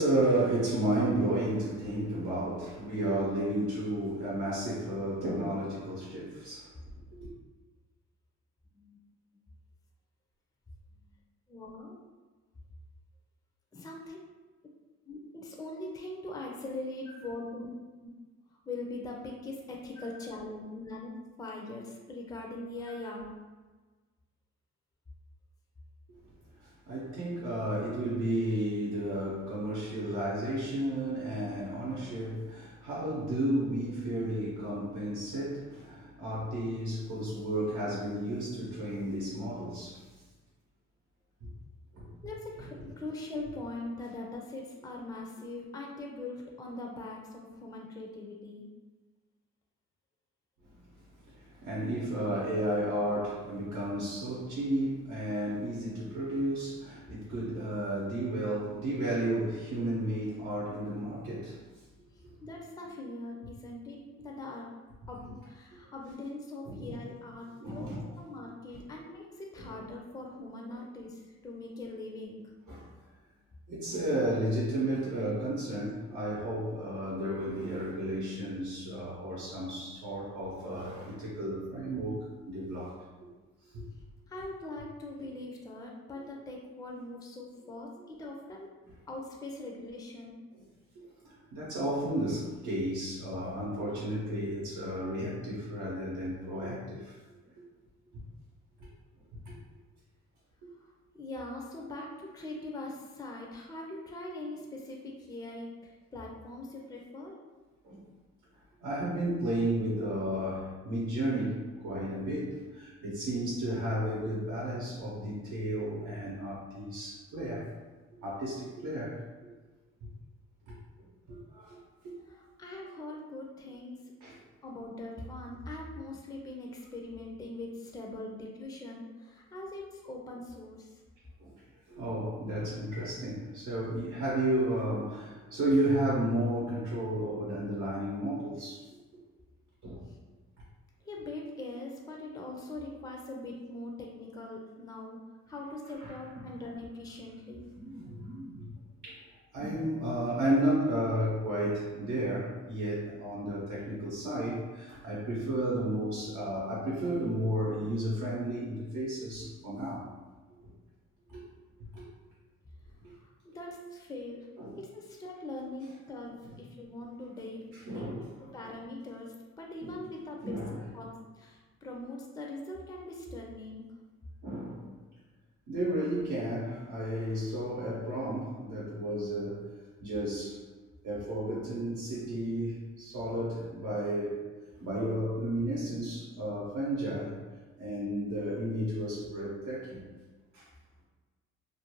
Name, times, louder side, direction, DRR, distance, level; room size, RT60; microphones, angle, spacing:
voice 1, 0.0-6.7 7.2-7.3 26.6-40.0 41.9-42.1 51.2-61.6 65.8-65.9 66.6-67.0 67.6-68.1 69.6-69.8 70.7-70.8 72.7-72.9 73.7-83.0 83.7-83.8 90.5-90.6 91.2-97.2 98.8-98.9 99.3-99.5 107.8-108.0 108.8-117.7 118.2-119.2 120.7-121.8 122.0-122.1 124.2-124.4 131.4-131.6 131.9-139.2 139.8-140.0 146.0-146.5 147.8-148.7 149.0-149.3 149.5-160.1 160.6-160.7 161.3-161.4 161.9-162.0 163.0-163.1 164.6-164.8 167.7-168.3 169.8-170.0 170.4-170.9 174.4-174.9 175.7-179.6 180.0-180.6 181.0-184.4 184.8-187.4 187.8-190.0 190.5-190.7, right 1 dB, 75° right, -5 dB, 0.8 m, -33 dB
voice 2, 11.5-11.9 13.7-14.2 15.1-18.1 18.7-23.3 30.0-30.1 30.4-30.6 42.2-48.7 62.4-64.7 65.1-67.9 68.2-72.5 84.3-88.7 89.1-90.3 100.8-107.3 122.4-124.1 124.6-130.9 141.0-145.2 145.5-147.7 163.4-164.5 164.8-168.1 168.4-170.6 170.9-171.1 171.3-173.8, left 2 dB, 10° left, -1 dB, 0.4 m, -42 dB
2.5 x 2.2 x 2.9 m, 1.3 s
cardioid pair, 90°, 30 cm